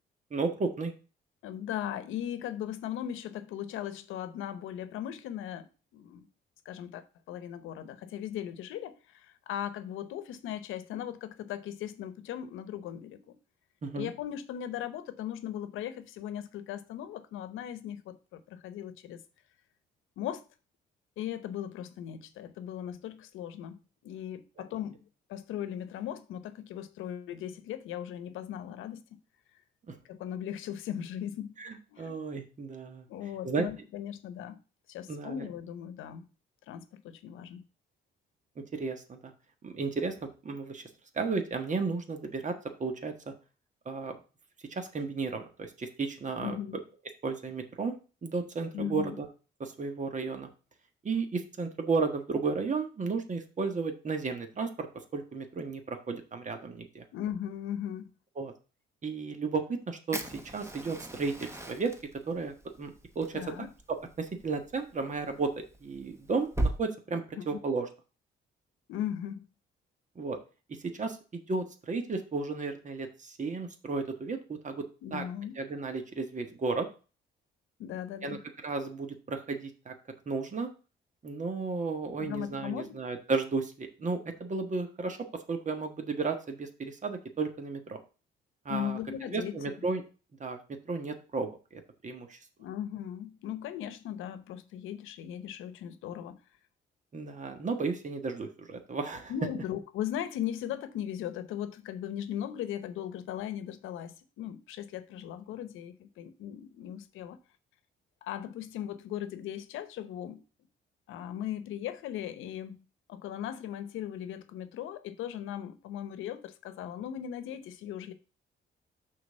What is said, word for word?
Ну, крупный. Да, и как бы в основном еще так получалось, что одна более промышленная, м, скажем так, половина города, хотя везде люди жили, а как бы вот офисная часть, она вот как-то так естественным путем на другом берегу. И я Мгм. помню, что мне до работы-то нужно было проехать всего несколько остановок, но одна из них вот пр проходила через мост, и это было просто нечто. Это было настолько сложно. И потом построили метромост, но так как его строили десять лет, я уже не познала радости, как он облегчил всем жизнь. Ой, да. Вот, но это, Знаете, конечно, да. Сейчас да, вспомнила и думаю, да, транспорт очень важен. интересно, да. М, интересно, м, вы сейчас рассказываете, а мне нужно добираться, получается, а, сейчас комбинированно. То есть частично, э, Мгм. используя метро до центра Мгм. города, со своего района, и из центра города в другой район нужно использовать наземный транспорт, поскольку метро не проходит там рядом нигде. Мгм, мгм. Вот. И любопытно, что сейчас идет строительство ветки, которая, п м, и получается Так. так, что относительно центра моя работа и дом находятся прям Мгм. противоположно. Мгм. Вот. И сейчас идет строительство, уже, наверное, лет семь строят эту ветку вот так вот, так по Ну диагонали через весь город. И да-да-да. она как раз будет проходить так, как нужно. Но, ой, не Вам это знаю, не поможет? знаю, дождусь ли. Ну, это было бы хорошо, поскольку я мог бы добираться без пересадок и только на метро. Ну, А, как будем известно, в надеяться. метро, да, в метро нет пробок, и это преимущество. Мгм. Ну, конечно, да, просто едешь и едешь, и очень здорово. Да, но, боюсь, я не дождусь уже этого. Ну, вдруг. Вы знаете, не всегда так не везет. Это вот как бы в Нижнем Новгороде я так долго ждала и не дождалась. Ну, шесть лет прожила в городе и как бы н не успела. А, допустим, вот в городе, где я сейчас живу, а, мы приехали, и около нас ремонтировали ветку метро, и тоже нам, по-моему, риэлтор сказала: "Ну, вы не надейтесь, ее уже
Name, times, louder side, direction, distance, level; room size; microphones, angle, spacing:
voice 1, 0.3-0.9 13.8-14.1 29.9-30.0 31.6-33.1 33.4-33.6 35.1-35.5 38.7-39.3 39.6-40.1 40.4-40.8 41.1-43.1 43.8-44.2 44.7-46.6 47.2-47.9 48.2-49.3 49.6-50.5 51.0-54.9 55.1-57.0 58.4-58.5 59.0-61.9 62.3-65.5 65.8-67.9 70.1-70.4 70.9-74.8 75.1-75.2 75.5-76.9 78.2-78.4 78.6-79.9 80.2-80.7 81.2-88.0 88.6-89.0 89.3-90.0 90.4-92.4 97.1-99.3, right 4 dB, 40° right, 1.6 m, -33 dB
voice 2, 1.4-5.7 5.9-6.3 6.6-13.3 13.9-19.2 20.2-20.4 21.2-25.0 25.3-29.2 30.1-31.6 31.9-32.1 33.1-34.6 34.9-36.2 36.7-37.6 46.4-46.8 48.7-49.1 57.1-58.1 63.3-63.7 67.4-67.6 68.9-69.5 75.0-75.6 77.8-78.4 82.2-83.0 88.7-89.7 92.6-96.4 99.3-107.4 108.2-110.4 111.1-112.8 113.1-118.1, left 10 dB, 90° left, 0.9 m, -38 dB
Fire, 60.1-66.8, right 1 dB, 15° right, 1.1 m, -38 dB
6.2 x 4.1 x 6.3 m
cardioid pair, 90°, 20 cm